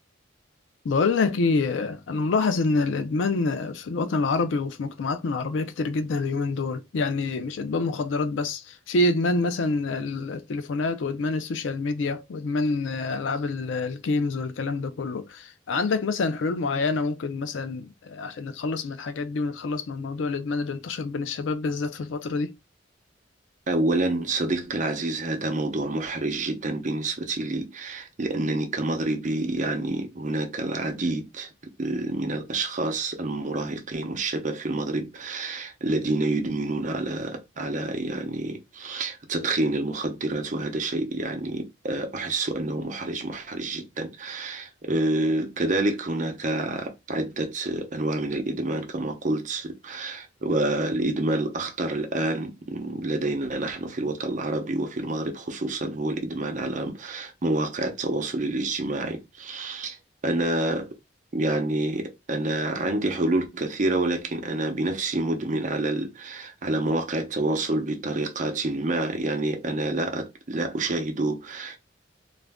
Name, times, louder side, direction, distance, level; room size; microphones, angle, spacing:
voice 1, 0.8-22.5, left 3 dB, 85° left, 0.4 m, -27 dB
voice 2, 23.7-31.5 31.8-60.0 60.2-60.9 61.3-71.8, right 2 dB, 40° right, 0.6 m, -28 dB
2.4 x 2.1 x 3.4 m
head